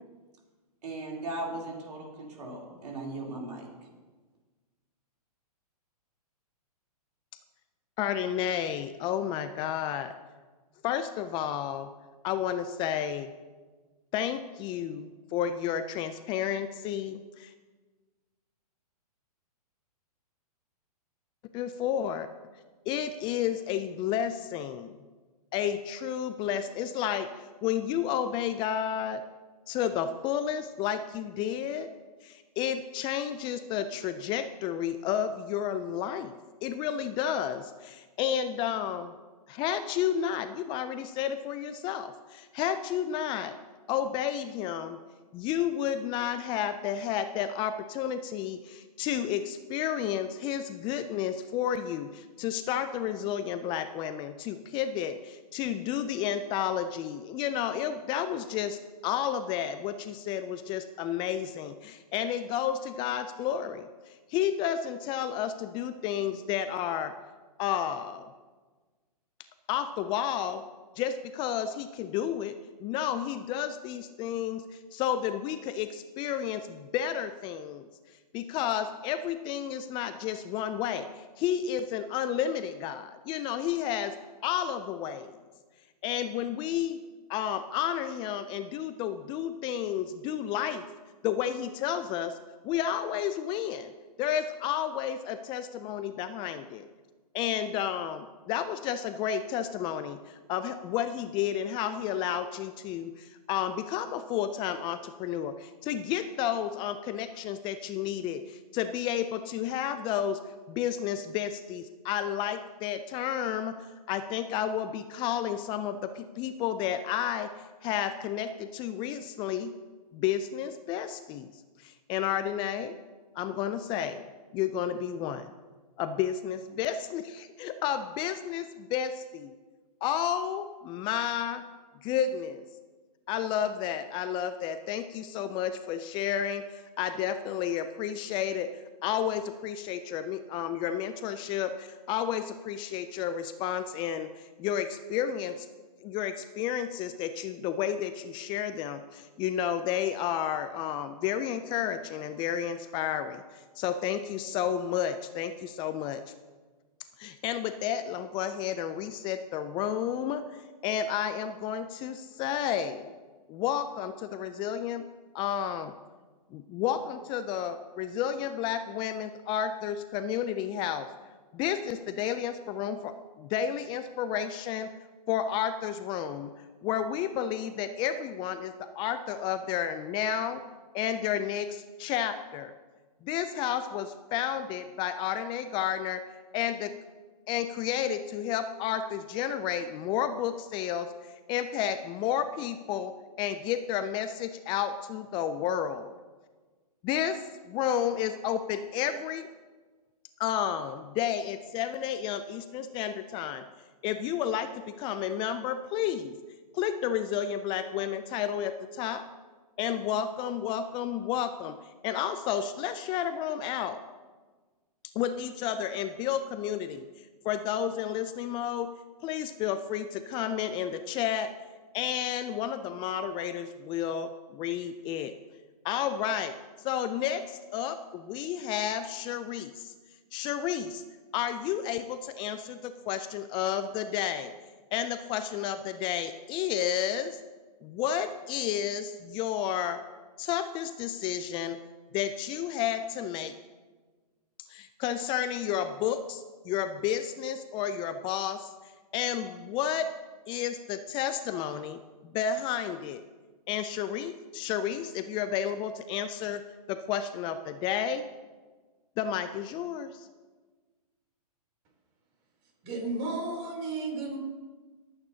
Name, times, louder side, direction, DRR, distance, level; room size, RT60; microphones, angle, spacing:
voice 1, 0.8-3.7, right 2 dB, 75° right, -2 dB, 3.6 m, -37 dB
voice 2, 8.0-10.1 10.8-11.9 12.2-13.3 14.1-17.5 21.5-22.3 22.9-24.9 25.5-29.2 29.7-31.9 32.2-36.3 36.6-39.1 39.5-43.5 43.9-45.0 45.3-67.1 67.6-68.3 69.7-70.6 71.0-72.5 72.8-74.6 74.9-77.9 78.3-84.1 84.4-85.3 86.0-87.0 87.3-90.9 91.2-92.4 92.6-93.9 94.2-96.9 97.3-110.4 110.7-113.7 114.1-117.5 117.8-119.7 120.1-121.5 121.8-123.0 123.4-124.2 124.5-125.5 126.0-129.6 130.0-131.6 132.0-132.6 133.3-138.7 139.0-145.7 146.0-156.2 157.2-160.5 160.8-163.1 163.5-165.0 165.3-165.9 166.5-171.1 171.5-174.9 175.3-176.5 176.8-180.6 180.9-182.7 183.2-186.2 186.5-186.9 187.5-191.1 191.5-193.1 193.4-196.1 197.0-197.4 197.7-199.5 200.4-203.6 204.0-204.7 205.0-206.4 206.7-209.2 209.8-211.8 212.0-214.0 215.2-217.1 217.4-218.9 219.2-221.5 221.9-225.3 225.8-226.5 226.8-229.9 230.3-231.0 231.3-234.5 234.9-237.4 237.8-240.0 240.4-241.8 242.1-243.5 244.7-248.7 249.1-250.1 250.5-253.2 253.7-256.6 256.9-258.2 259.2-260.3, left 9 dB, 25° left, 10 dB, 0.4 m, -31 dB
voice 3, 262.8-264.4, right 2 dB, 40° right, 1 dB, 3.5 m, -33 dB
21.5 x 8.8 x 2.9 m, 1.3 s
hypercardioid pair, 130°, 20 cm